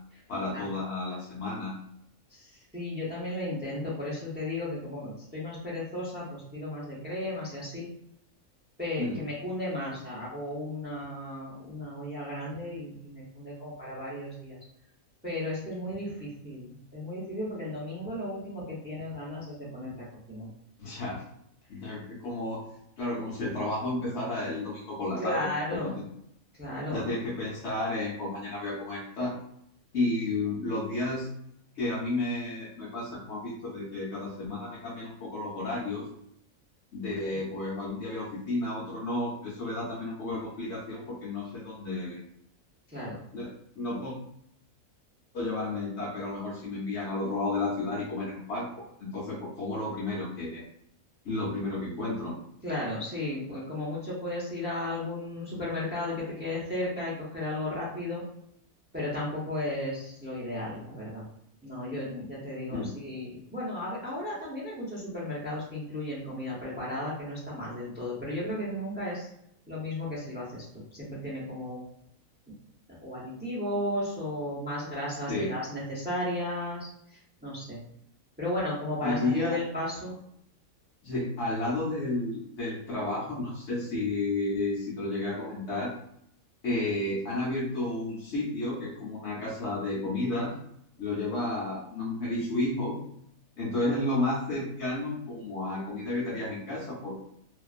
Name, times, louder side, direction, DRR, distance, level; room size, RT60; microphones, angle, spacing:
voice 1, 0.3-1.7 9.0-9.2 20.8-21.2 21.7-22.6 23.0-25.4 25.8-26.0 26.9-29.3 29.9-31.3 31.7-36.1 36.9-42.2 43.3-44.1 45.3-50.7 51.2-52.3 62.7-62.9 75.3-75.5 79.0-79.6 81.0-85.9 86.6-90.5 91.0-93.0 93.6-97.2, left 2 dB, 60° left, -6 dB, 0.9 m, -32 dB
voice 2, 2.3-7.9 8.8-14.6 15.2-20.5 25.2-25.9 26.6-27.0 37.2-37.4 42.9-43.2 52.6-58.2 58.9-61.2 61.6-69.3 69.7-70.6 70.9-71.8 73.0-77.8 78.4-80.1, left 1 dB, 15° right, -6 dB, 0.4 m, -34 dB
2.4 x 2.3 x 2.4 m, 0.73 s
omnidirectional pair, 1.5 m